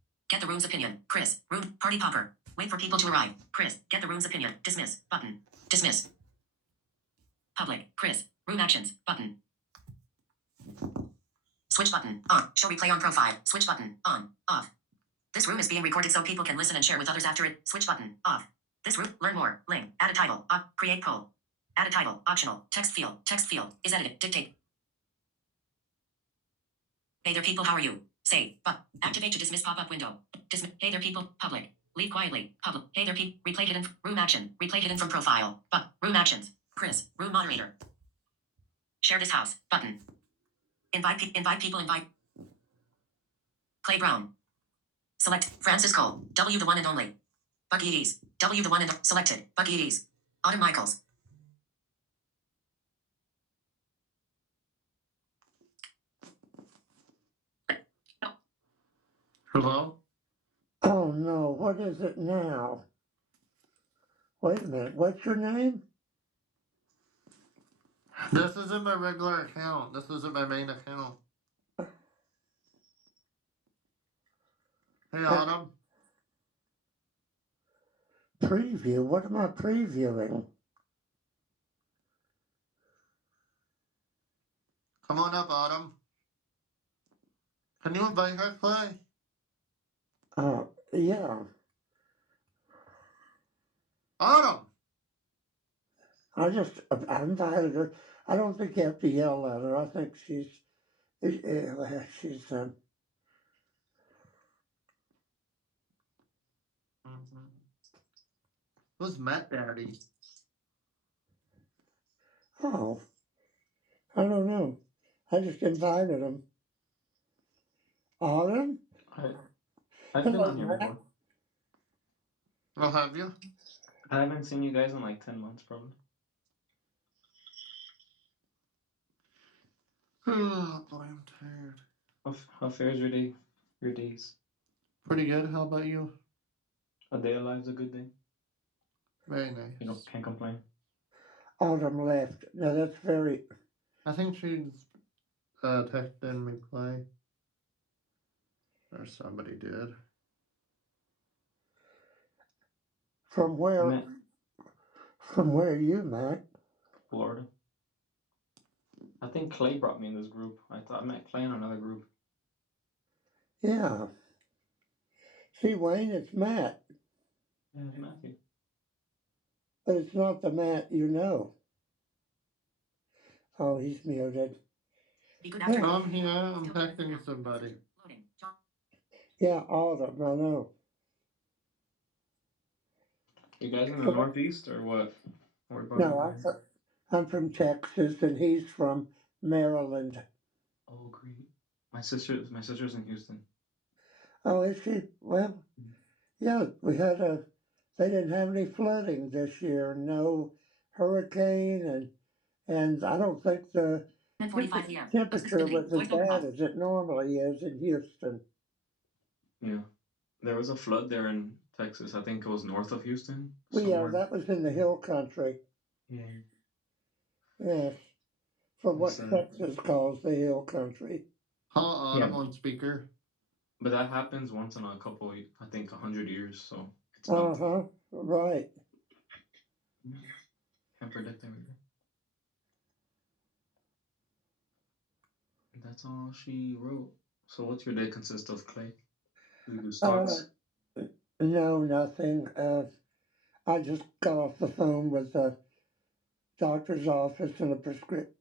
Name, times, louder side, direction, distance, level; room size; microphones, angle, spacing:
voice 1, 0.3-2.2 2.6-5.3 5.7-6.0 7.6-8.2 8.5-9.3 10.6-10.9 11.7-14.7 15.3-18.4 18.8-21.2 21.8-24.4 27.2-28.0 28.2-28.7 29.0-30.1 30.5-31.6 32.0-36.5 36.8-37.7 39.0-39.9 40.9-42.0 43.8-44.2 45.2-47.1 47.7-48.1 48.4-50.0 50.4-50.9 59.5-59.9 68.1-71.1 75.1-75.7 85.1-85.9 87.8-88.9 94.2-94.6 107.0-107.5 109.0-109.9 122.8-123.3 123.7-123.8 127.5-127.9 130.3-131.7 135.1-136.1 139.3-139.7 144.1-144.7 145.6-147.0 148.9-149.9 175.4-177.7 178.0-178.5 204.4-205.1 205.6-206.4 221.7-223.0, right 5 dB, 75° right, 0.7 m, -29 dB
voice 2, 60.8-62.8 64.4-65.8 71.8-71.9 75.3-75.4 78.4-80.4 90.4-90.7 90.9-91.5 92.7-93.0 96.3-100.6 101.2-102.7 112.6-113.0 114.1-114.7 115.3-116.4 118.2-118.8 119.9-120.9 127.4-127.6 141.2-143.4 153.3-153.9 155.0-156.4 163.6-164.1 165.2-166.7 169.9-171.5 173.6-174.5 175.7-175.9 179.1-180.6 184.1-184.2 186.0-186.6 187.1-189.0 189.4-190.2 194.1-195.6 196.4-197.4 198.0-200.5 200.9-202.1 202.7-204.0 204.6-204.8 205.1-208.4 213.7-215.5 216.3-216.4 217.6-218.1 218.8-221.2 227.3-227.8 228.1-228.6 229.3-229.4 230.2-230.4 239.6-239.7 240.0-240.4 241.0-241.1 241.4-242.9 243.7-245.5 246.6-248.2, right 2 dB, 20° right, 0.3 m, -29 dB
voice 3, 120.1-121.0 124.1-125.9 132.2-133.4 133.8-134.3 137.1-138.1 139.8-140.6 153.8-154.0 157.1-157.4 159.2-162.0 167.7-168.3 183.6-185.2 185.7-186.4 190.9-191.4 191.9-193.4 209.6-209.9 210.4-214.2 214.7-214.8 216.1-216.4 219.1-219.4 222.1-222.4 223.8-225.4 225.7-226.9 227.3-227.5 230.0-230.2 231.0-231.6 235.8-237.1 237.5-238.9 239.7-240.4, left 3 dB, 85° left, 0.9 m, -34 dB
5.0 x 3.7 x 2.8 m
head